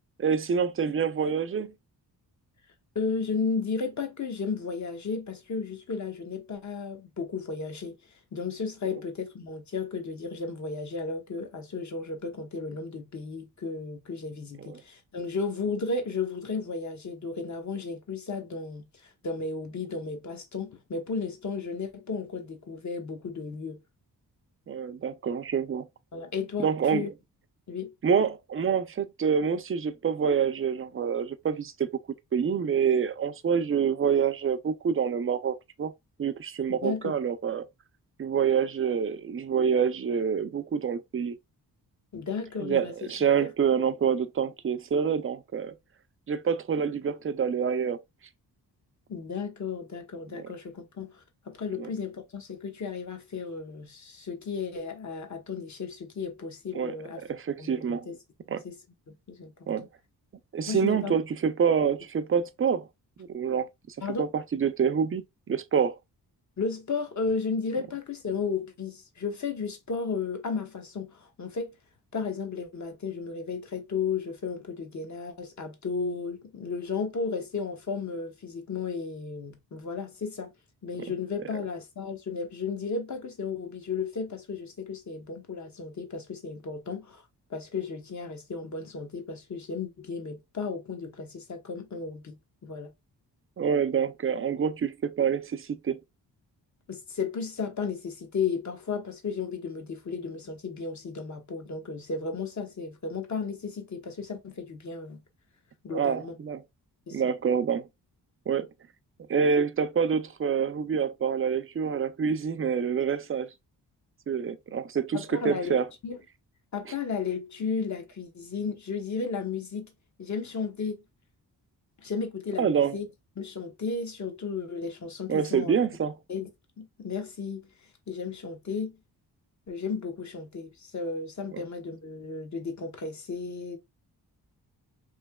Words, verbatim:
Et sinon, t'aimes bien voyager? Euh, je ne dirais pas que j'aime voyager parce que jusque-là, je n'ai pas beaucoup voyagé. Donc, ce serait peut-être mentir que de dire j'aime voyager alors que à ce jour, je peux compter le nombre de pays que, que j'ai visités. Donc, je voudrais, je voudrais voyager. Dorénavant, j'inclus ça dans, dans mes hobbies, dans mes passe-temps. Mais pour l'instant, je n'ai pas encore découvert beaucoup de lieux. Ouais, d'accord, je vois. Voilà. Et toi, Donc, en- tu... Oui. moi, moi, en fait, euh, moi aussi, j'ai pas voyagé, genre, euh, j'ai pas visité beaucoup de pays, mais en soi, je voyage beaucoup dans le Maroc, tu vois. Vu que je suis marocain, D'accord. alors euh, je voyage, euh, je voyage euh, beaucoup dans le pays. D'accord, eh J'ai ben, c'est j'ai un super. peu un emploi de temps qui est serré, donc euh, j'ai pas trop la liberté d'aller ailleurs. D'accord, d'accord, d'accord, Ouais, je comprends. Après, le plus ouais, important, c'est que tu arrives à faire euh, ce qui est à, à ton échelle, ce qui est possible ouais, euh, à faire au moment T. effectivement. C'est Ouais, c'est ça le plus ouais. important. Et Moi, ce n'est sinon, pas... toi, tu fais pas, tu fais pas de sport? Ou genre, ça fait pas Pardon? partie de tes hobbies, le sport? Le sport, euh, je ne dirais pas que c'est un hobby. Je fais du sport euh, à ma façon. En fait, par exemple, les matins, je me réveille très tôt, je fais un peu de gainage, abdos, le genre pour rester en forme euh, physiquement et voilà, c'est ça. Mais je ne vais pas à la salle, ce n'est- je ne dirais pas que c'est un hobby. Je le fais parce que je sais que c'est bon pour la santé, parce que c'est important, parce que je tiens à rester en bonne santé, parce que j'aime bien, mais pas au point de classer ça comme un hobby. Voilà. Ouais, donc euh, en gros, tu le fais par nécessité. C'est plus ça par nécessité et parfois parce que j'ai envie de me défouler, de me sentir bien aussi dans ma peau. Donc, euh, c'est vraiment ça, c'est vraiment par nécessité parce que ça me fait du bien euh, Ah, globalement. d'ac- C'est ça. d'accord, donc, ouais. Et t'as pas d'autres euh, hobbies à part la lecture, la cuisine et le dressage. C'est, donc, c'est tout À ce que part t'aimes la faire. lecture, à part la lecture, la cuisine, je dirais la musique. J'aime chanter, j'aime écouter la Ah, donc, musique, j'aime chanter, surtout euh, les chansons qui ouais, c'est sont... bien ça. euh, Merci, j'aime chanter. J'aime beaucoup chanter. Ça, ça me Ouais, permet de me de décompresser,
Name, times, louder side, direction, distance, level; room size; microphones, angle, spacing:
voice 1, 0.2-1.7 14.6-14.8 24.7-25.9 26.6-27.0 28.0-31.9 32.3-35.9 36.2-37.7 38.2-41.4 42.6-45.7 46.3-48.0 50.3-50.5 51.8-51.9 56.7-57.0 57.3-58.1 58.5-58.6 59.7-59.9 60.5-62.9 63.2-66.0 93.6-96.0 105.9-106.6 107.1-107.9 108.5-108.7 109.3-113.5 114.3-115.8 122.6-122.9 125.3-126.2 131.5-131.6, right 7 dB, 35° right, 0.4 m, -27 dB
voice 2, 2.9-8.0 8.3-18.8 19.2-23.8 26.1-27.1 27.7-27.9 36.7-37.1 42.1-42.9 43.4-43.5 49.1-57.2 57.6-58.2 58.6-58.8 59.1-59.7 60.7-61.2 64.0-64.2 66.6-71.7 72.1-80.5 80.8-87.2 87.5-92.9 96.9-105.2 105.8-106.4 107.1-107.2 115.1-116.2 116.7-119.9 120.2-121.0 122.0-123.1 123.4-125.8 126.3-126.5 126.8-127.6 128.1-129.0 129.7-133.8, left 5 dB, 45° left, 0.9 m, -34 dB
3.2 x 2.7 x 2.2 m
cardioid pair, 70°, 41 cm